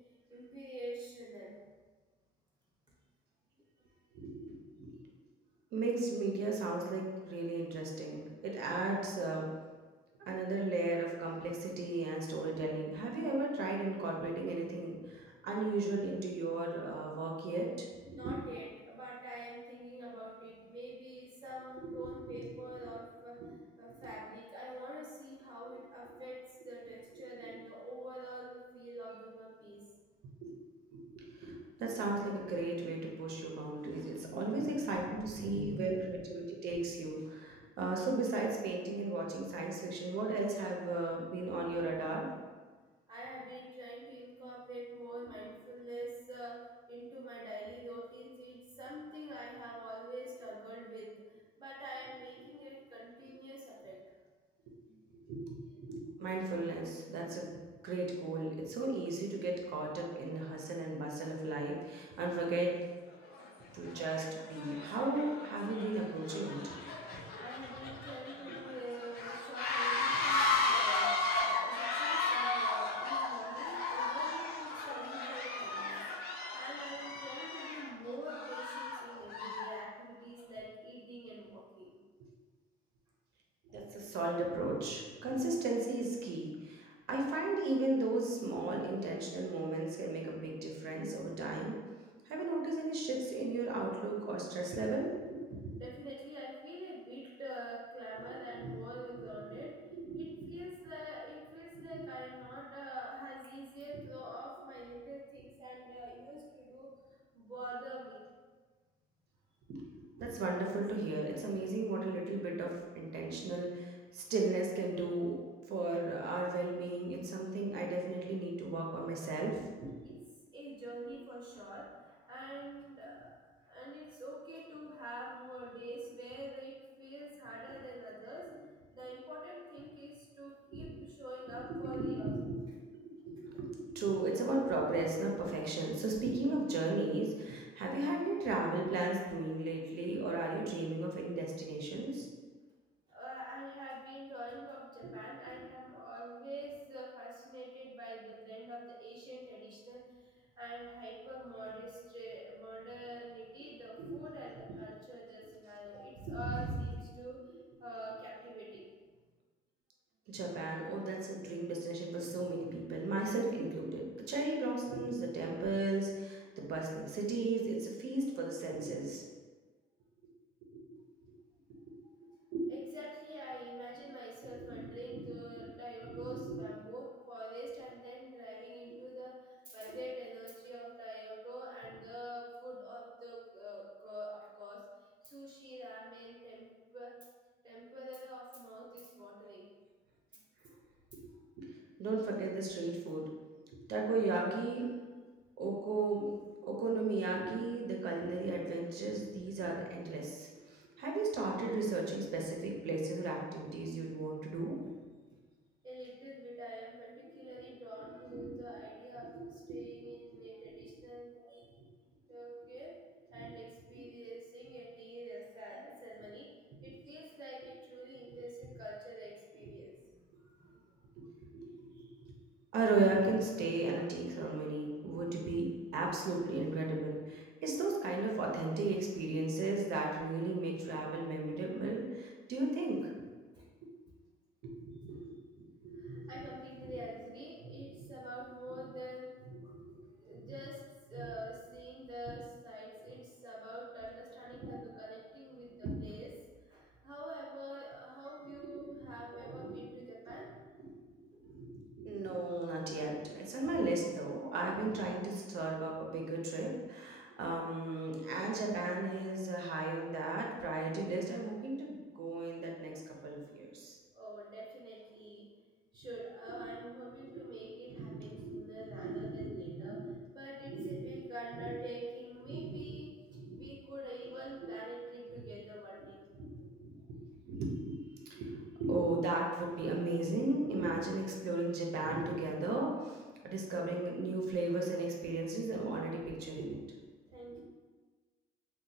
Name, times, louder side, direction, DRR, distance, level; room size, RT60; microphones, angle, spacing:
voice 1, 0.3-1.6 18.1-26.4 26.6-29.8 31.2-31.3 34.2-34.4 34.8-36.0 36.5-36.6 43.1-46.6 46.9-54.0 67.4-76.0 76.5-81.9 95.8-99.7 100.2-108.3 120.0-120.1 120.5-123.4 123.6-132.5 143.1-157.4 157.8-158.9 172.7-187.1 187.6-189.7 200.7-200.9 204.7-205.2 205.8-211.7 212.3-212.9 213.3-219.9 220.2-220.9 221.6-221.7 225.1-225.2 230.9-231.1 233.5-233.6 235.9-245.7 246.0-246.3 246.6-250.5 264.1-265.5 265.9-270.0 270.3-273.1 273.6-276.2 287.3-287.6, right 1 dB, 25° right, -5 dB, 0.9 m, -47 dB
voice 2, 4.1-4.9 5.7-9.5 10.2-18.3 21.8-22.5 24.0-24.1 30.4-30.5 30.9-42.3 55.3-62.8 63.7-66.7 67.1-67.2 68.5-68.6 83.6-91.8 92.2-95.8 98.5-98.7 99.1-99.6 99.9-100.5 109.7-115.4 115.7-120.2 130.7-130.9 131.8-142.3 145.0-145.1 154.0-154.2 156.2-156.6 160.3-169.2 170.7-170.8 172.5-172.6 174.6-175.3 175.6-175.7 176.0-176.6 191.1-191.3 191.6-193.3 193.8-194.8 195.6-204.8 208.3-208.5 209.3-209.8 213.3-213.4 221.2-221.3 221.5-222.3 222.7-225.7 225.9-233.1 234.6-236.3 236.8-236.9 237.6-238.1 239.5-240.0 240.3-240.6 241.1-241.3 244.6-244.7 245.8-245.9 248.7-249.1 249.4-250.0 251.2-264.0 266.5-266.7 267.2-267.3 267.9-270.2 270.7-271.2 271.5-271.7 272.5-273.7 275.3-275.4 276.3-278.0 278.2-286.8 287.5-287.6, right 2 dB, 75° right, 0 dB, 0.7 m, -36 dB
sound 1, 62.4-62.5 63.2-63.5 63.8-79.8, left 3 dB, 65° left, 0.5 m, -35 dB
2.8 x 2.3 x 3.9 m, 1.4 s
cardioid pair, 110°, 17 cm